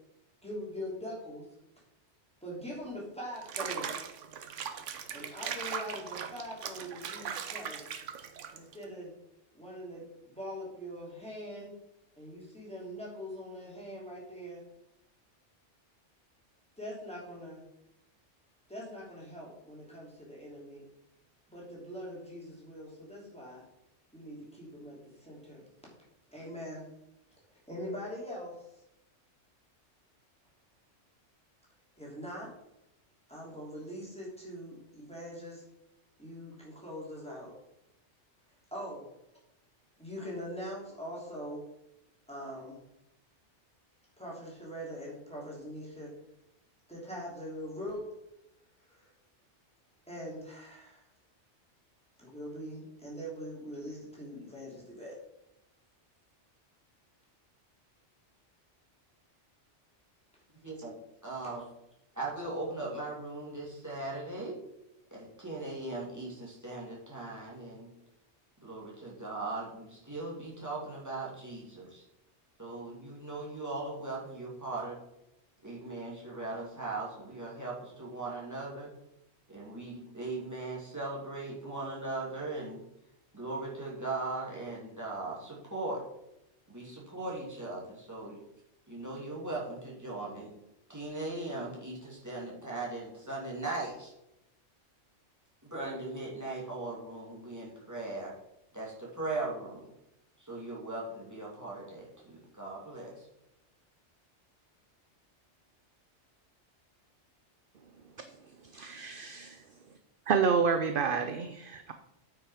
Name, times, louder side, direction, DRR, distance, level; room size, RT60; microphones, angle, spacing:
voice 1, 0.4-1.5 2.4-3.9 5.1-7.8 8.5-9.1 9.5-11.7 12.2-14.6 16.8-17.7 18.7-20.8 21.5-23.6 24.1-25.6 26.3-26.9 27.7-28.7 32.0-32.5 33.3-35.6 36.2-37.5 38.7-39.1 40.0-41.6 42.3-42.8 44.2-46.1 46.9-48.0 48.9-49.1 50.1-51.0 52.2-55.2, equal, 5° left, -5 dB, 3.0 m, -42 dB
Water / Bathtub (filling or washing), 3.4-8.8, right 7 dB, 85° right, 1.1 m, -39 dB
voice 2, 60.6-61.0 61.2-61.7 62.1-64.6 65.1-67.9 68.6-72.0 72.6-75.0 75.6-78.9 79.5-82.8 83.3-86.0 86.7-88.4 88.9-90.5 90.9-94.1 95.6-98.3 98.7-99.9 100.4-103.3, right 2 dB, 15° right, -5 dB, 2.6 m, -39 dB
voice 3, 108.7-109.6 110.3-111.9, right 6 dB, 55° right, 7 dB, 0.7 m, -29 dB
9.0 x 5.8 x 4.9 m, 0.86 s
omnidirectional pair, 1.2 m